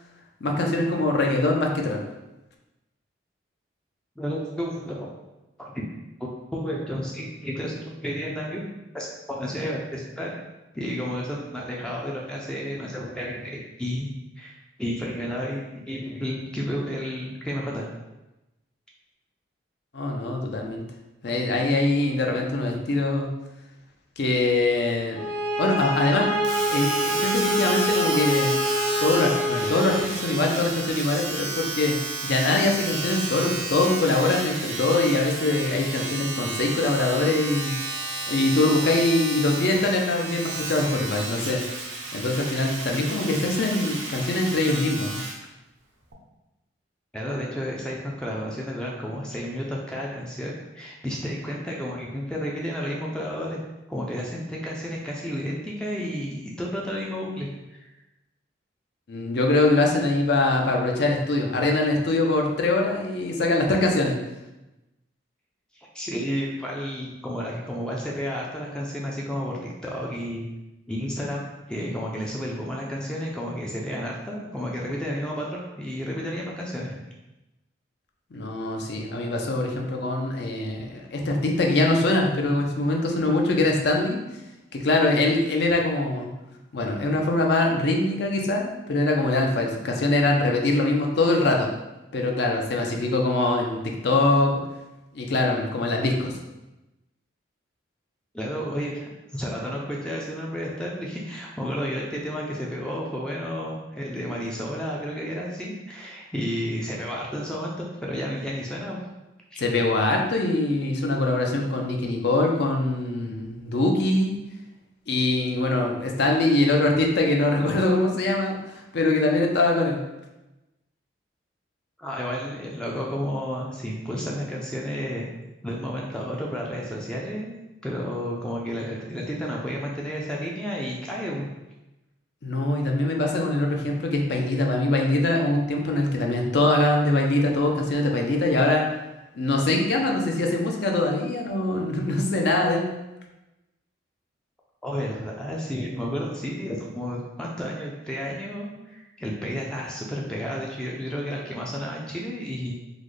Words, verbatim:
más canciones como reggaetón más que trap. Well, tú, pero tuve yo sí, y todo eso lo quería también, así como canciones artesanales, y como que son alejados de lo que hace, no sé, el y, y Felipe Nay y el, el, el G M J. Oh, no, totalmente. Ahí, ahí hay de repente unos estilos que, bueno, a- además, eh, siento que últimamente como que todos los, bueno, todos los artistas son iguales, todas las canciones iguales, pero es porque ya nadie hace canciones solo, todos colaboran entre todos y a veces hay canciones con seis colaboradores y, y tú lo buscas y, y los diez están en la misma escuchada por Spotify, entonces, entonces al final también como que se hacen canciones entre ellos mismos, ¿no? Claro, de hecho, esas mismas colaboraciones duran como seis minutos cada canción. Y si te das cuenta, como que siempre repiten a los mismos colaboradores. Como que hacen tres canciones casi idénticas y, y todo el rato el mismo bucle. Mm, Yo creo que lo hacen ahí para aprovechar el estudio, arrendan el estudio por tres horas y sacan las tres canciones. Sí, igual, como, la, como igual se pega harto las canciones así como por TikTok y, y Instagram, que como que le sube el boom a las canciones, como que se pegan harto, como que repiten el mismo patrón y repiten las mismas canciones. No, sí, a mí me pasó, por ejemplo, con eh, este artista que ya no suena, pero en su momento sonó mucho, que era Stanley, que claro, él, él era como, bueno, es una forma más rítmica quizás, pero era como el alfa, y sus canciones eran repetir lo mismo todo el rato, pero claro, se masificó como en TikTok y claro, como en las discos. Claro, oye, hace rato no escuchaba ese nombre de Stanley. Me acuerdo que este tema que se pegó fue bueno, el de Marisola, creo que era así. Y se pegó harto en su momento, pero ya, ni- ya ni suena. Se pegó harto y hizo una colaboración con Nicki Nicole, con Duki y bueno, Stanley y el otro artista que no recuerdo cómo se llama, pero que también estaba con él. Ah, igual el loco como se impulsan las canciones de un momento a otro por las redes sociales, pero como que la- el artista no puede mantener esa línea y cae. Bu. No, y también me pasa con el otro ejemplo que es Pailita. Para mí, Pailita hubo un tiempo en el que también todos hablaban de Pailita, todos canciones de Pailita, y ahora no sé en qué anda, no sé si hace música todavía, no, no sé nada de él. Oh, ¿verdad? Sí, me acuerdo, sí, hace como cuántos años, tres años, el Peida estaba súper pegado. De hecho, yo, yo creo que era el que más sonaba en Chile y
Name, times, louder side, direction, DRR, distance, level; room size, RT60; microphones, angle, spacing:
voice 1, 0.4-2.0 19.9-20.8 21.2-23.3 24.2-25.2 25.6-26.3 26.7-28.6 29.0-32.0 32.2-37.7 38.3-41.6 42.1-45.2 59.1-64.2 78.3-84.2 84.7-86.3 86.7-91.7 92.1-94.6 95.1-96.3 109.6-114.4 115.1-120.0 132.4-138.9 139.3-142.9, left 2 dB, 60° left, 1 dB, 0.5 m, -23 dB
voice 2, 4.2-5.1 5.6-5.9 6.2-10.4 10.7-14.1 14.4-14.5 14.8-17.9 47.1-53.6 53.9-57.9 65.7-70.5 70.9-77.0 98.3-109.0 109.5-109.6 122.0-125.3 125.6-127.6 127.8-131.5 144.8-152.7, equal, 5° left, -3 dB, 0.4 m, -31 dB
sound 1, 25.1-30.1, left 1 dB, 25° left, 0.8 m, -26 dB
Domestic sounds home sounds, 26.4-45.4 46.1-46.2, right 3 dB, 80° right, 0.6 m, -32 dB
3.8 x 2.1 x 3.1 m, 0.98 s
head